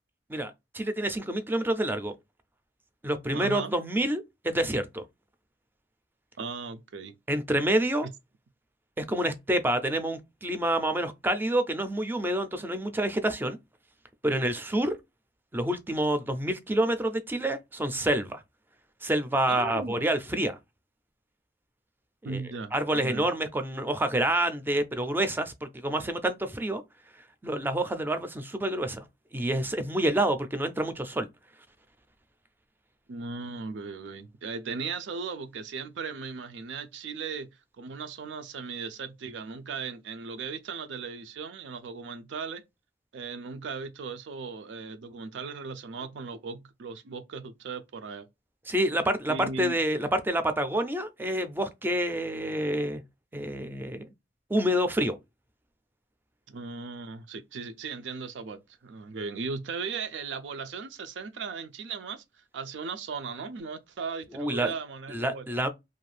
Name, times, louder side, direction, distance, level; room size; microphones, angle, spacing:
voice 1, 0.3-2.1 3.0-5.0 7.3-8.1 9.0-13.6 14.2-15.0 15.5-18.4 19.0-20.6 22.2-22.4 22.7-26.8 27.4-29.0 29.3-31.3 48.7-53.0 53.3-54.1 54.5-55.2 64.3-64.7 65.1-65.7, right 1 dB, 10° right, 0.4 m, -28 dB
voice 2, 3.3-3.7 6.4-7.2 19.5-20.1 22.2-23.3 33.1-37.5 37.8-42.6 43.1-48.3 49.3-49.8 56.5-62.2 62.5-65.4, right 5 dB, 85° right, 0.4 m, -37 dB
2.5 x 2.3 x 3.2 m
head